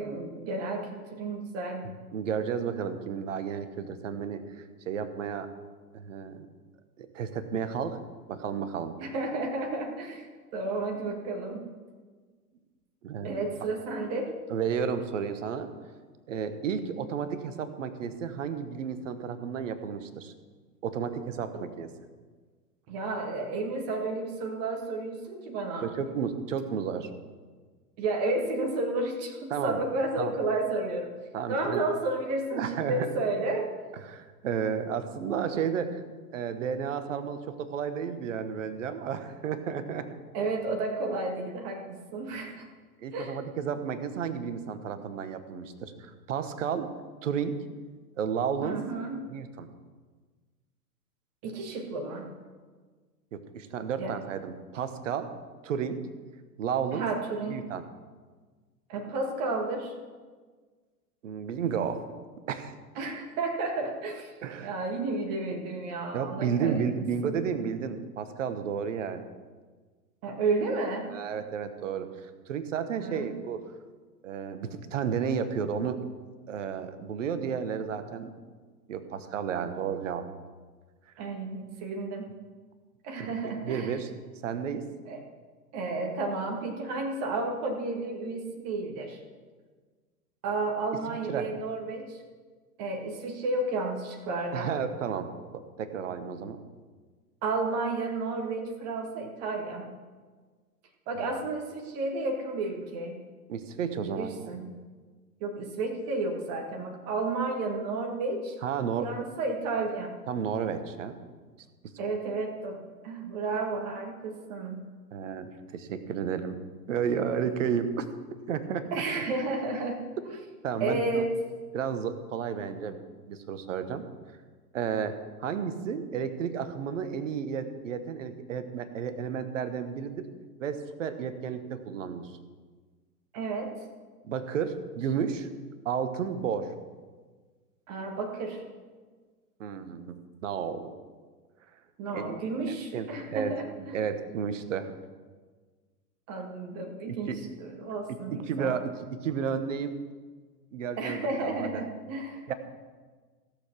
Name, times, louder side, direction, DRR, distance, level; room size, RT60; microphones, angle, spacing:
voice 1, 0.0-1.9 9.0-11.7 13.2-14.3 22.9-25.9 28.0-31.1 31.5-33.7 40.3-42.7 43.1-43.4 48.6-49.2 51.4-52.3 54.0-54.2 56.9-57.6 58.9-59.9 63.0-64.3 64.6-67.4 70.2-71.1 73.0-73.3 81.2-82.3 83.0-84.0 85.1-85.2 85.7-89.2 90.4-92.2 92.8-94.7 97.4-99.9 101.1-103.2 104.0-104.6 105.4-108.6 109.0-110.2 112.0-112.8 113.0-114.8 118.9-120.4 120.8-121.3 133.3-133.7 137.9-138.6 142.0-144.0 146.3-148.8 151.0-152.5, right 3 dB, 30° right, 2 dB, 1.7 m, -32 dB
voice 2, 2.1-5.5 5.9-6.5 7.0-8.0 8.3-8.9 13.0-13.3 14.5-15.7 16.3-20.3 20.8-21.9 25.8-27.1 29.5-29.8 30.2-30.4 31.3-31.8 32.5-33.1 34.1-36.0 36.3-40.1 43.0-46.9 47.2-47.6 48.2-48.8 49.3-49.7 53.3-55.3 55.6-56.0 56.6-57.1 57.5-57.8 61.2-62.1 62.5-62.8 64.4-64.7 66.1-69.2 71.1-72.1 72.5-73.6 74.2-76.0 76.5-78.3 78.9-80.2 83.2-84.1 84.4-84.9 91.1-91.5 94.5-96.6 101.2-101.3 103.5-104.5 108.6-109.3 110.3-111.2 111.8-111.9 115.1-116.6 116.9-118.9 120.6-121.2 121.7-124.0 124.7-125.1 125.4-130.3 130.6-132.3 134.2-135.5 135.8-136.8 139.6-140.9 142.1-142.4 142.9-143.6 143.9-144.9 147.1-147.4 148.3-148.9 149.2-150.0 150.7-151.8 152.5-152.6, right 7 dB, 50° right, 10 dB, 1.1 m, -32 dB
15.5 x 7.0 x 6.0 m, 1.4 s
figure-of-eight pair, 105°, 48 cm